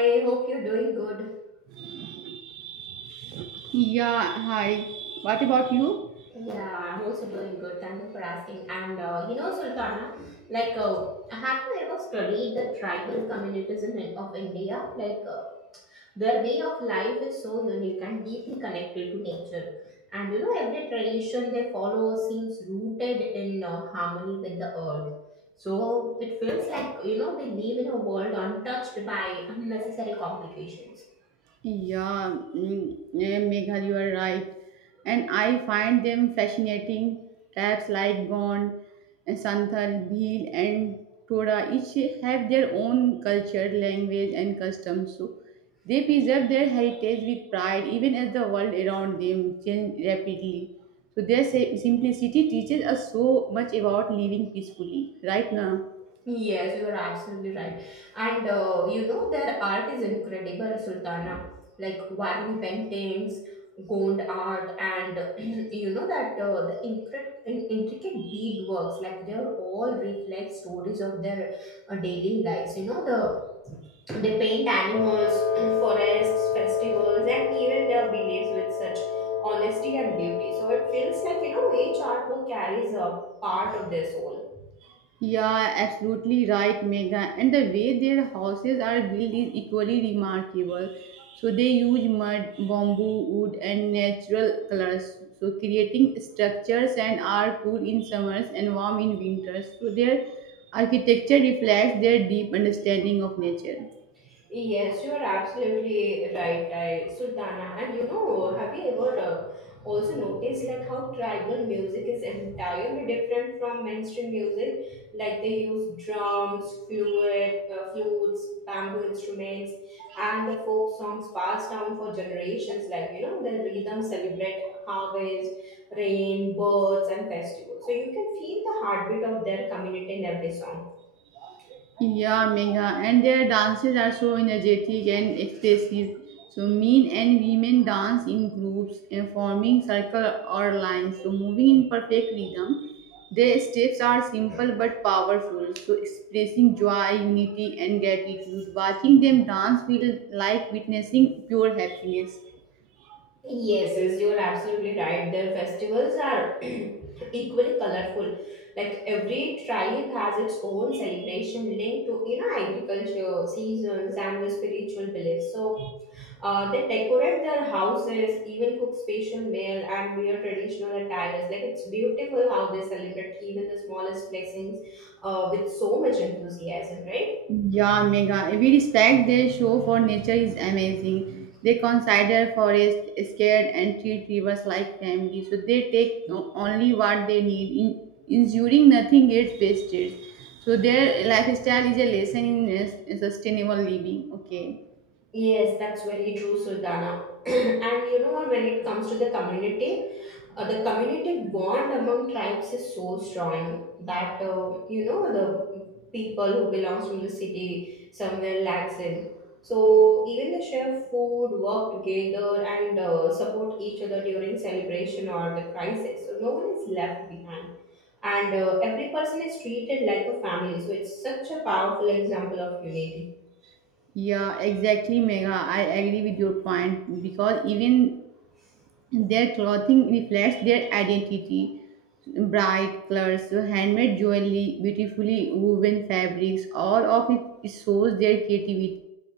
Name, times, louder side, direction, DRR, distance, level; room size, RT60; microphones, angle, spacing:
voice 1, 0.0-1.4 6.3-15.5 15.9-19.7 20.1-25.0 25.6-30.9 56.3-61.5 61.8-63.4 63.8-73.4 73.7-73.8 74.1-79.0 79.4-84.4 104.5-130.8 144.5-144.6 153.4-165.8 166.1-177.3 195.3-205.8 206.1-209.3 209.6-217.7 218.2-223.2, equal, 10° right, -5 dB, 1.4 m, -28 dB
voice 2, 1.8-6.0 31.6-34.5 35.0-37.2 37.6-38.8 39.3-40.9 41.3-45.3 45.9-50.7 51.2-55.8 68.3-68.4 85.2-95.1 95.4-100.2 100.7-103.9 117.2-117.3 120.0-120.2 125.0-125.1 131.4-152.3 161.2-161.3 165.8-165.9 177.5-187.9 188.3-194.8 224.2-228.1 229.1-231.7 232.3-239.0, right 10 dB, 50° right, 6 dB, 0.5 m, -24 dB
Wind instrument woodwind instrument, 74.9-82.2, left 8 dB, 50° left, 1.4 m, -27 dB
7.0 x 4.5 x 3.6 m, 0.91 s
supercardioid pair, 125°, 0 cm